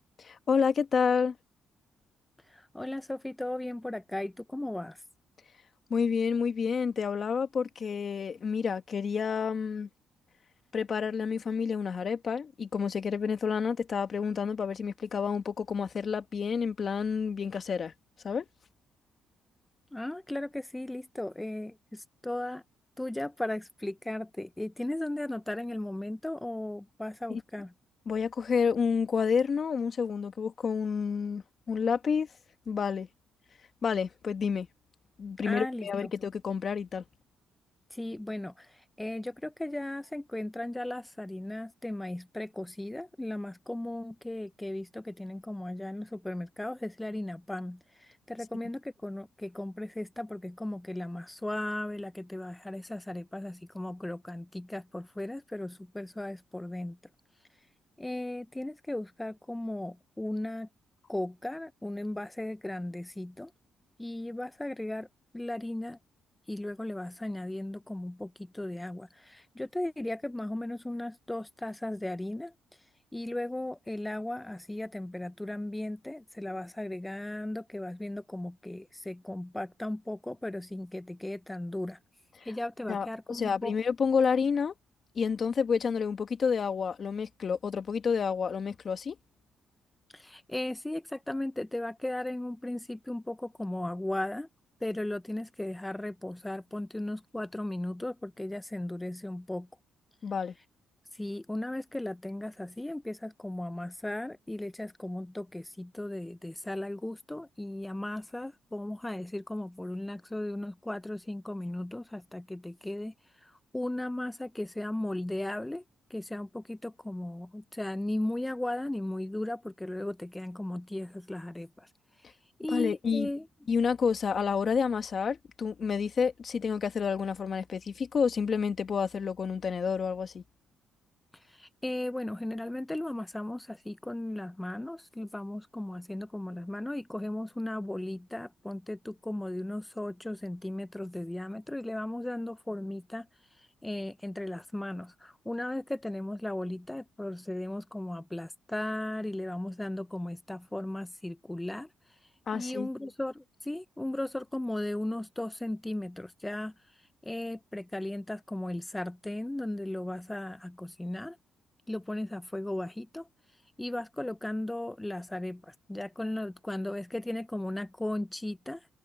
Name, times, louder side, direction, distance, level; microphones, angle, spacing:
voice 1, 0.2-1.3 5.9-9.9 10.7-17.9 18.2-18.4 27.3-27.4 28.1-32.3 32.7-33.1 33.8-34.7 35.2-37.0 82.9-84.7 85.1-89.1 100.2-100.5 122.7-123.3 123.7-130.4 152.5-152.9, left 6 dB, 45° left, 1.6 m, -29 dB
voice 2, 2.4-5.0 19.9-22.6 23.0-27.7 35.4-36.1 37.9-57.0 57.4-57.6 58.0-60.7 61.1-63.5 64.0-65.1 65.3-66.0 66.5-82.0 82.4-83.8 90.1-94.5 94.8-99.7 101.1-115.8 116.1-121.9 122.2-123.5 131.3-161.4 161.9-168.9, left 1 dB, 10° left, 0.5 m, -36 dB
cardioid pair, 90°, 0 cm